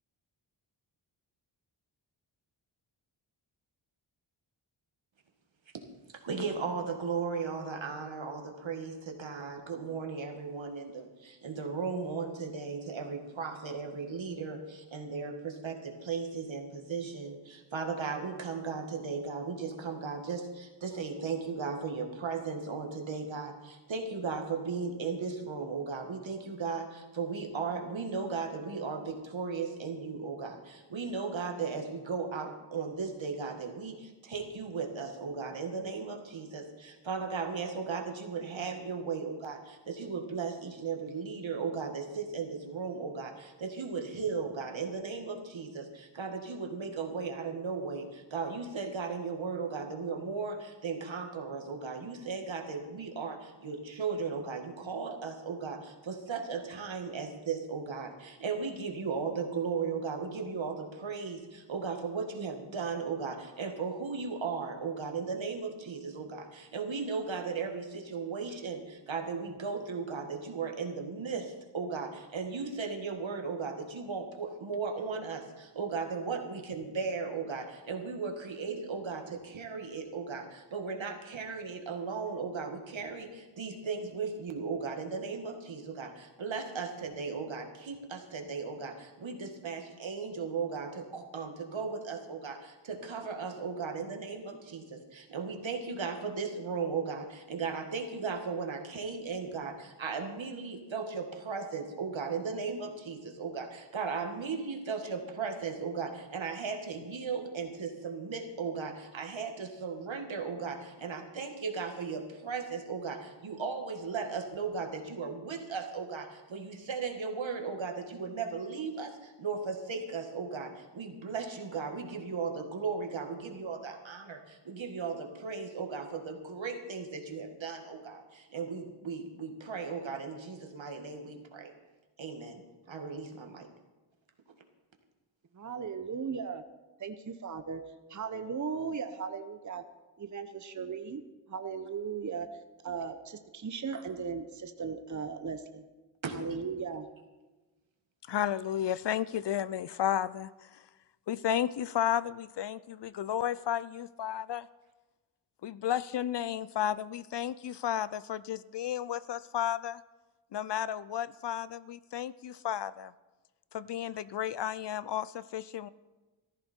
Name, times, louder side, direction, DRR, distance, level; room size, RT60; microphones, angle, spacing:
voice 1, 6.1-131.7 132.2-132.6 132.9-133.7 143.9-144.0 146.2-146.4, right 5 dB, 65° right, 4 dB, 2.0 m, -36 dB
voice 2, 135.5-136.6 137.0-137.8 138.1-139.8 140.2-141.2 141.5-142.5 142.8-145.8 146.3-147.1, right 6 dB, 35° right, 10 dB, 0.8 m, -37 dB
voice 3, 148.3-150.8 151.3-154.7 155.6-160.0 160.5-163.1 163.7-165.9, left 10 dB, 60° left, 18 dB, 0.5 m, -33 dB
14.5 x 14.0 x 4.4 m, 1.2 s
wide cardioid pair, 70°, 49 cm